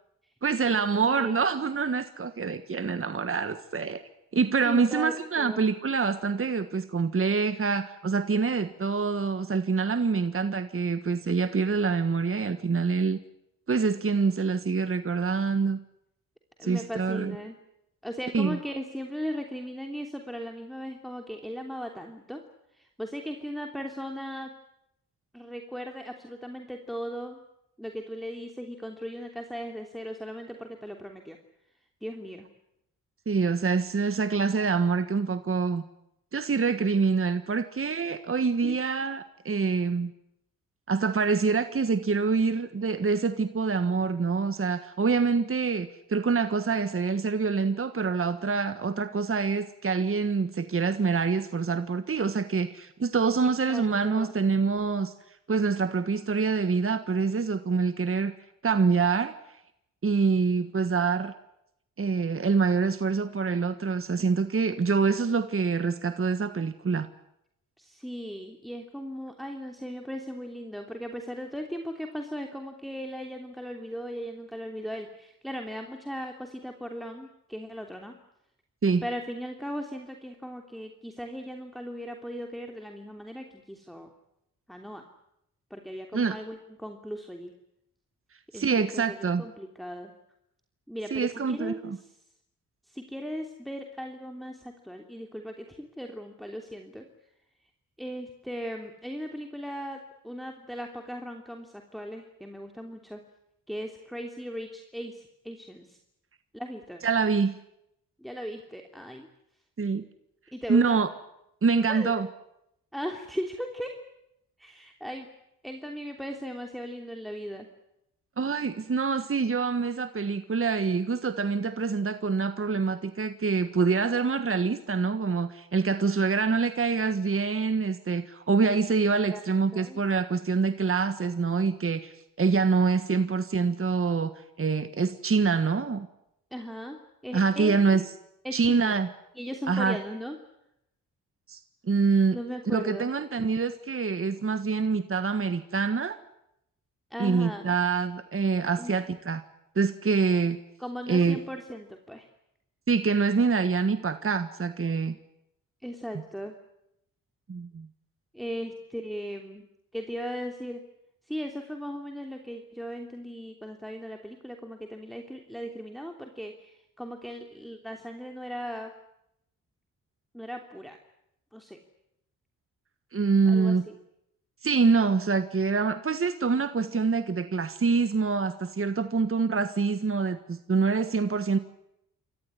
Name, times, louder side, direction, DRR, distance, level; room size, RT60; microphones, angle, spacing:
voice 1, 0.4-4.0 4.3-13.2 13.7-15.8 16.6-17.4 18.3-18.6 33.3-35.8 36.3-40.1 40.9-55.1 55.5-58.3 58.6-59.3 60.0-61.3 62.0-67.1 78.8-79.0 86.1-86.4 88.5-89.5 91.1-92.0 107.0-107.5 109.8-110.0 110.7-111.1 111.6-112.3 118.4-132.1 132.4-134.3 134.6-136.1 137.3-138.0 138.5-139.1 139.7-140.0 141.5-141.6 141.8-142.4 142.7-146.2 147.2-149.4 149.7-150.6 151.1-151.4 152.9-155.1 157.5-157.9 173.1-173.8 174.6-181.6, right 5 dB, 35° right, 11 dB, 1.5 m, -25 dB
voice 2, 1.0-1.3 4.6-5.7 16.6-17.6 18.0-22.4 22.7-24.5 25.3-27.4 27.8-31.4 32.0-32.4 38.6-38.8 53.7-54.3 67.8-78.2 79.0-84.1 84.7-85.0 85.7-87.5 88.5-90.1 90.9-91.9 92.9-97.0 98.0-103.2 103.7-106.0 106.5-107.0 108.2-109.3 110.5-111.0 111.9-112.1 112.9-114.0 114.6-115.3 115.6-117.7 129.3-129.4 129.7-130.0 136.5-138.0 138.4-138.9 139.3-140.4 142.3-143.1 147.1-147.7 148.8-149.0 150.8-152.3 155.8-156.5 158.3-159.6 159.9-160.8 161.3-168.9 170.3-171.0 171.5-171.8 173.5-173.9, equal, ahead, 2 dB, 3.1 m, -38 dB
28.5 x 14.5 x 9.9 m, 0.81 s
supercardioid pair, 50°, 36 cm